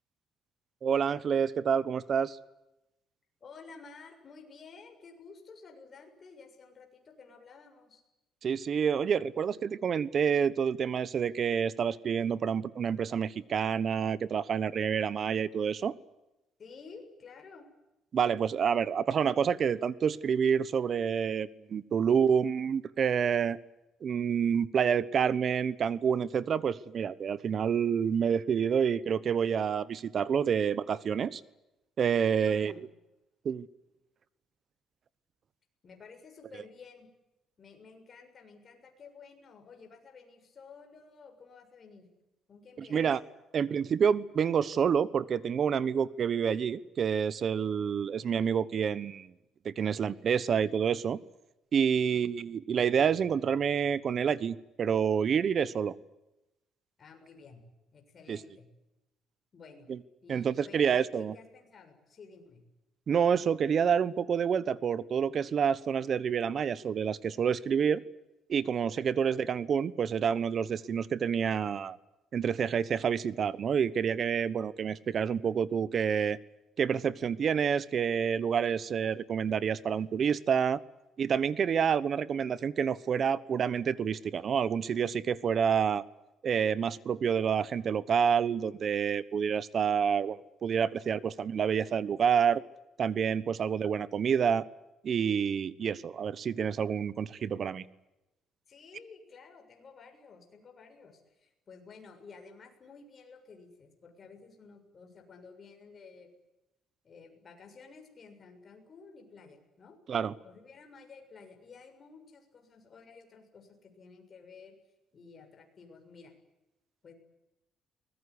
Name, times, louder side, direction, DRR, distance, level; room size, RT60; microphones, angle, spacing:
voice 1, 0.8-2.4 8.4-15.9 18.1-23.6 24.0-31.4 32.0-32.7 33.4-33.7 42.8-43.2 43.5-49.3 49.6-51.2 51.7-55.9 58.3-58.4 59.9-60.0 60.3-61.3 63.1-68.0 68.5-72.0 72.3-76.4 76.8-80.8 81.2-86.0 86.4-92.6 93.0-94.6 95.0-97.8 110.1-110.3, right 7 dB, 45° right, 18 dB, 1.1 m, -28 dB
voice 2, 3.4-8.0 16.6-17.7 32.4-32.8 35.8-37.1 37.6-42.1 42.5-43.1 52.1-52.3 57.0-57.6 57.9-58.7 59.5-59.9 60.2-62.6 98.7-106.3 107.0-110.0 110.4-114.8 115.1-116.3 117.0-117.1, left 5 dB, 35° left, 4 dB, 6.9 m, -52 dB
23.0 x 20.5 x 9.8 m, 0.95 s
cardioid pair, 130°, 0 cm